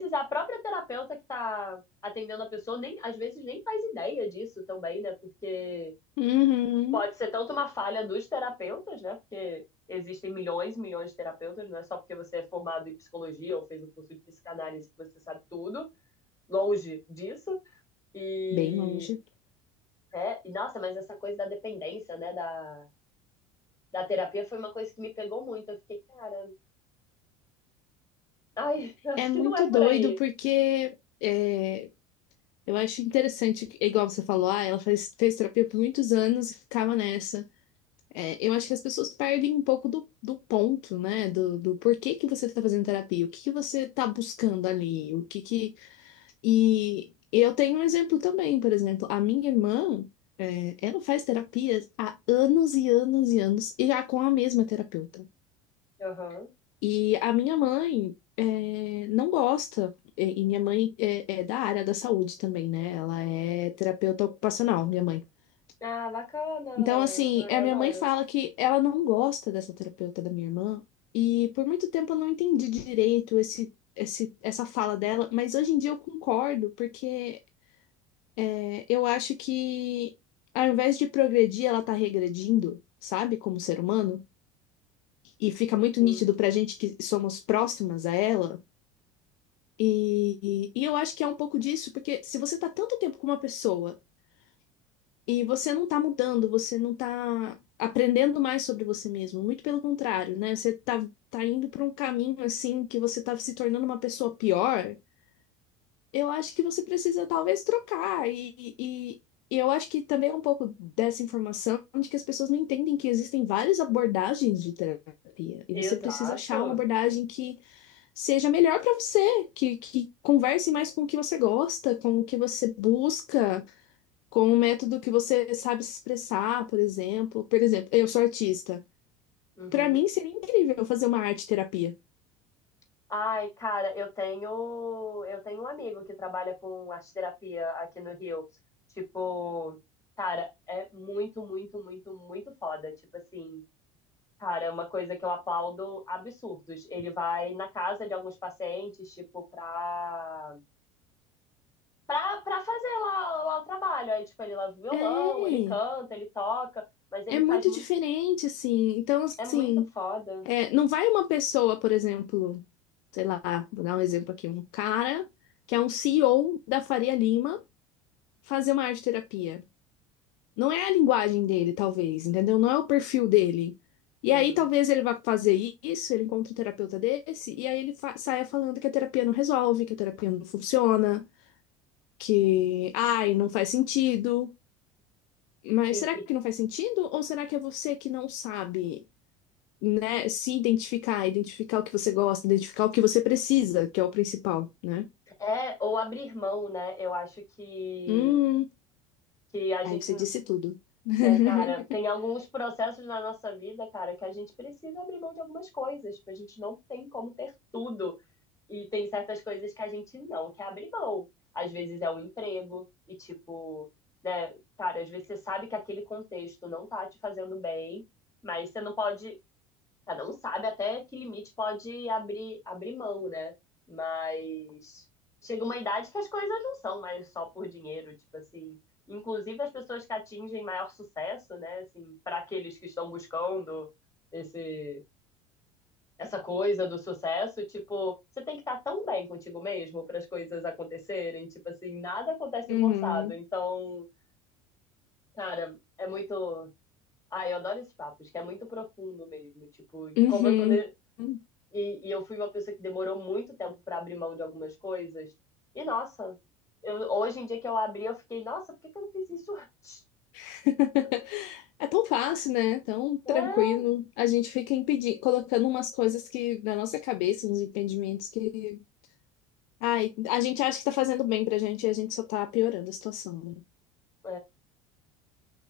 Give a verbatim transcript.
vezes a própria terapeuta que tá atendendo a pessoa nem, às vezes nem faz ideia disso também, né? Porque Uhum. pode ser tanto uma falha dos terapeutas, né? Porque existem milhões e milhões de terapeutas, não é só porque você é formado em psicologia ou fez um curso de psicanálise que você sabe tudo. Longe disso. Bem E, longe. é, e nossa, mas essa coisa da dependência, né? Da, da terapia foi uma coisa que me pegou muito. Eu fiquei, cara, ai, eu É acho que não é muito por doido aí. porque é, eu acho interessante, que- igual você falou, ah, ela fez, fez terapia por muitos anos e ficava nessa. É, eu acho que as pessoas perdem um pouco do, do ponto, né? Do, do porquê que você está fazendo terapia, o que que você está buscando ali, o que que... E eu tenho um exemplo também, por exemplo, a minha irmã, é, ela faz terapia há anos e anos e anos, e já com a mesma terapeuta. Aham. E a minha mãe é, não gosta, e e minha mãe é, é da área da saúde também, né? Ela é terapeuta ocupacional, minha mãe. Ah, bacana. Então, assim, a minha mãe Aham. fala que ela não gosta dessa terapeuta da minha irmã, e por muito tempo eu não entendi direito esse, esse, essa fala dela, mas hoje em dia eu concordo, porque é, eu acho que ao invés de progredir, ela tá regredindo, sabe, como ser humano, e fica muito Hum. nítido pra gente que somos próximas a ela. E, e eu acho que é um pouco disso, porque se você tá tanto tempo com uma pessoa e você não tá mudando, você não tá aprendendo mais sobre você mesmo, muito pelo contrário, né? Você tá, tá indo pra um caminho assim que você tá se tornando uma pessoa pior, eu acho que você precisa talvez trocar. E, e, e eu acho que também é um pouco dessa informação de que as pessoas não entendem que existem várias abordagens de terapia. E você precisa achar uma Exato. abordagem que seja melhor para você, que, que converse mais com o que você gosta, com o que você busca, com o método que você sabe se expressar, por exemplo. Por exemplo, eu sou artista. Para Uhum. mim seria incrível fazer uma arte terapia. Ai, cara, eu tenho, eu tenho um amigo que trabalha com arte terapia aqui no Rio. Tipo, cara, é muito, muito, muito, muito foda. Tipo assim, cara, é uma coisa que eu aplaudo absurdos. Ele vai na casa de alguns pacientes, tipo, pra, pra, pra fazer lá, lá o trabalho. Aí, tipo, ele leva o violão, ele É, canta, ele toca, mas é ele faz muito muito, diferente, assim. Então, é muito assim, foda. é, não vai uma pessoa, por exemplo, sei lá, vou dar um exemplo aqui, um cara que é um C E O da Faria Lima fazer uma arte terapia. Não é a linguagem dele, talvez, entendeu? Não é o perfil dele. E aí, Uhum. talvez ele vá fazer isso, ele encontra um terapeuta desse, e aí ele fa- saia falando que a terapia não resolve, que a terapia não funciona, que, ai, não faz sentido. Mas será Sim. que não faz sentido? Ou será que é você que não sabe, né, se identificar, identificar o que você gosta, identificar o que você precisa, que é o principal, né? É, ou abrir mão, né? Eu acho que, Hum, que a aí gente, você disse tudo. é, cara, tem alguns processos na nossa vida, cara, que a gente precisa abrir mão de algumas coisas. Tipo, a gente não tem como ter tudo. E tem certas coisas que a gente não quer abrir mão. Às vezes é o emprego, e tipo, né, cara, às vezes você sabe que aquele contexto não tá te fazendo bem, mas você não pode. Cada um sabe até que limite pode abrir, abrir mão, né? Mas chega uma idade que as coisas não são mais só por dinheiro, tipo assim. Inclusive as pessoas que atingem maior sucesso, né? Assim, para aqueles que estão buscando esse, essa coisa do sucesso, tipo, você tem que estar tão bem contigo mesmo para as coisas acontecerem, tipo assim, nada acontece forçado. Uhum. Então, cara, é muito. Ai, eu adoro esses papos, que é muito profundo mesmo, tipo, e como eu tô Uhum. de... E, e eu fui uma pessoa que demorou muito tempo pra abrir mão de algumas coisas. E, nossa, eu, hoje em dia que eu abri, eu fiquei, nossa, por que que eu não fiz isso antes? É tão fácil, né? Tão É, tranquilo. A gente fica impedindo, colocando umas coisas que na nossa cabeça, uns impedimentos que. Ai, a gente acha que tá fazendo bem pra gente e a gente só tá piorando a situação, né? é.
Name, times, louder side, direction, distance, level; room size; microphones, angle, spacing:
voice 1, 0.0-5.1 5.4-5.9 6.9-9.6 9.9-13.9 14.5-15.9 16.5-17.6 18.1-19.1 20.1-22.9 23.9-26.5 28.6-30.2 56.0-56.5 65.8-68.1 86.0-86.4 115.7-116.8 129.6-130.0 133.1-138.4 139.1-139.8 140.2-142.9 143.3-143.6 144.4-150.6 152.1-156.8 157.1-157.8 159.4-160.4 174.3-174.6 185.9-186.2 195.4-198.5 199.5-200.3 201.2-208.1 208.7-211.2 211.5-212.8 213.2-213.9 214.2-218.0 218.4-219.4 220.1-223.5 223.9-225.0 225.4-228.8 229.1-233.9 234.3-235.0 236.2-244.0 245.4-246.7 247.3-249.7 249.9-250.9 251.7-255.3 255.7-256.4 256.8-258.6 258.9-260.0 263.3-263.8 274.2-274.4, left 3 dB, 20° left, 2.2 m, -34 dB
voice 2, 6.2-7.0 18.5-19.2 29.2-30.9 31.2-31.9 32.7-37.4 38.1-47.1 47.3-50.1 50.4-55.2 56.8-59.9 60.2-65.2 66.8-70.8 71.1-73.7 74.0-77.4 78.4-80.1 80.5-84.2 85.4-88.6 89.8-94.0 95.3-105.0 106.1-109.2 109.5-115.0 115.4-123.7 124.3-128.8 129.7-131.9 154.9-155.8 157.3-159.8 160.5-162.6 163.1-165.3 165.7-167.6 168.4-169.6 170.6-173.7 174.2-181.3 182.2-184.5 185.6-189.0 189.8-195.1 198.1-198.7 199.8-200.8 201.1-201.7 242.7-243.3 250.2-250.8 251.2-251.4 260.3-268.8 269.8-273.5, left 15 dB, 55° left, 0.4 m, -27 dB
5.9 x 4.0 x 2.2 m
figure-of-eight pair, 70°, 16 cm